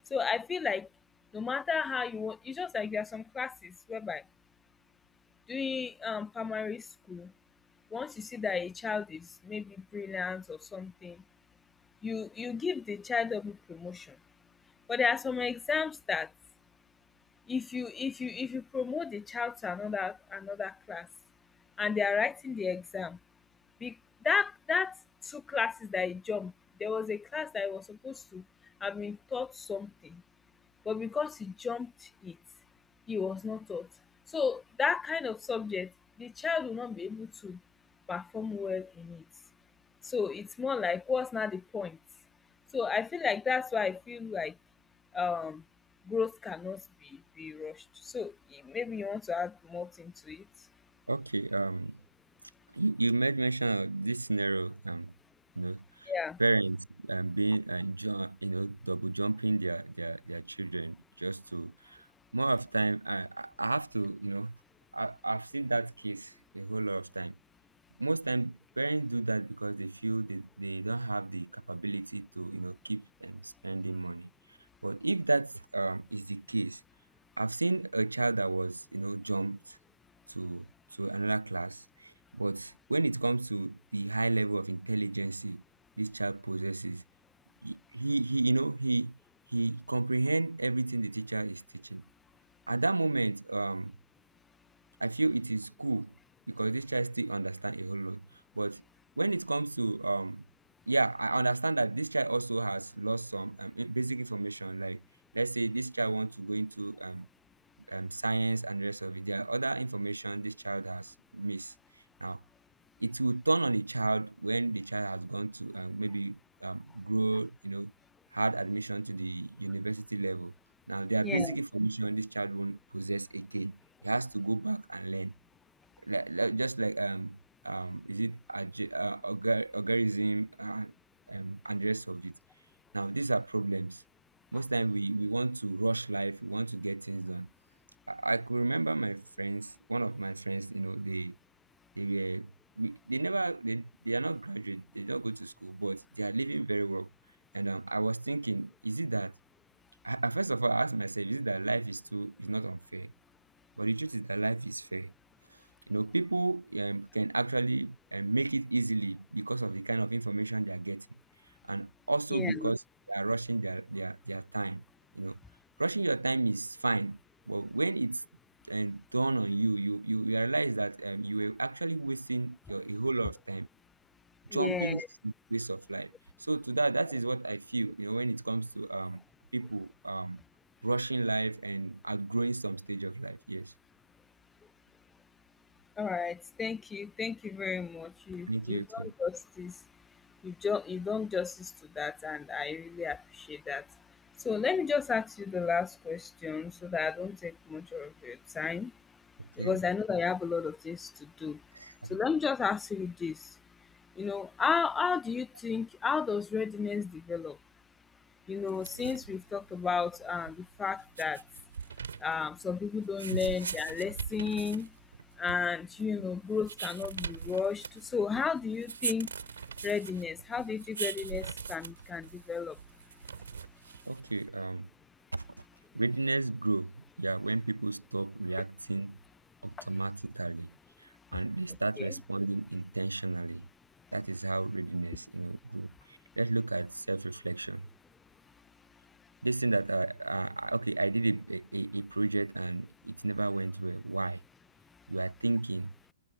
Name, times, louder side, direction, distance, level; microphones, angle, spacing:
voice 1, 0.1-0.9 1.3-4.2 5.5-6.8 7.1-7.3 7.9-11.2 12.0-14.1 14.9-16.3 17.5-21.1 21.8-23.2 23.8-23.9 24.2-24.9 25.3-26.5 26.8-28.4 28.8-30.2 30.9-31.9 32.2-32.4 33.1-33.9 34.3-35.9 36.2-37.6 38.1-39.2 40.1-42.0 42.7-44.5 45.1-45.6 46.1-46.8 47.4-47.8 48.1-50.4 56.1-56.4 121.2-121.6 162.3-162.7 174.5-175.1 186.0-189.7 190.4-191.7 192.0-193.8 194.4-198.9 199.6-201.6 202.1-203.4 204.2-207.6 208.5-211.4 212.2-214.9 215.4-219.3 219.8-222.8 232.0-232.1, left 5 dB, 10° left, 0.5 m, -33 dB
voice 2, 51.1-52.0 52.7-55.1 55.6-56.1 56.4-62.1 62.3-64.6 64.9-67.3 68.0-74.3 74.8-76.8 77.4-79.8 80.3-85.6 86.0-87.0 87.6-89.1 89.5-92.0 92.7-94.0 95.0-96.1 96.5-98.3 98.6-98.8 99.2-100.4 100.9-105.0 105.3-107.3 107.9-111.7 112.2-112.4 113.0-117.9 118.3-120.5 120.9-125.3 126.0-127.4 127.6-130.9 131.3-132.3 132.9-134.0 134.5-137.5 138.1-141.3 142.0-147.1 147.5-149.3 150.0-153.1 153.8-155.1 155.9-161.1 161.7-162.8 163.1-164.8 165.2-165.4 165.8-167.2 167.5-168.2 168.7-173.7 174.5-176.1 176.4-179.2 179.5-180.4 180.8-183.7 188.5-189.1 199.4-199.8 201.7-202.1 213.3-213.4 224.1-224.9 225.3-225.4 225.9-226.9 227.2-229.2 229.6-230.8 231.3-233.6 234.1-237.9 239.4-244.4 245.1-245.9, right 2 dB, 80° right, 0.7 m, -32 dB
sound 1, 208.6-224.5, right 6 dB, 65° right, 4.8 m, -41 dB
figure-of-eight pair, 115°, 0 cm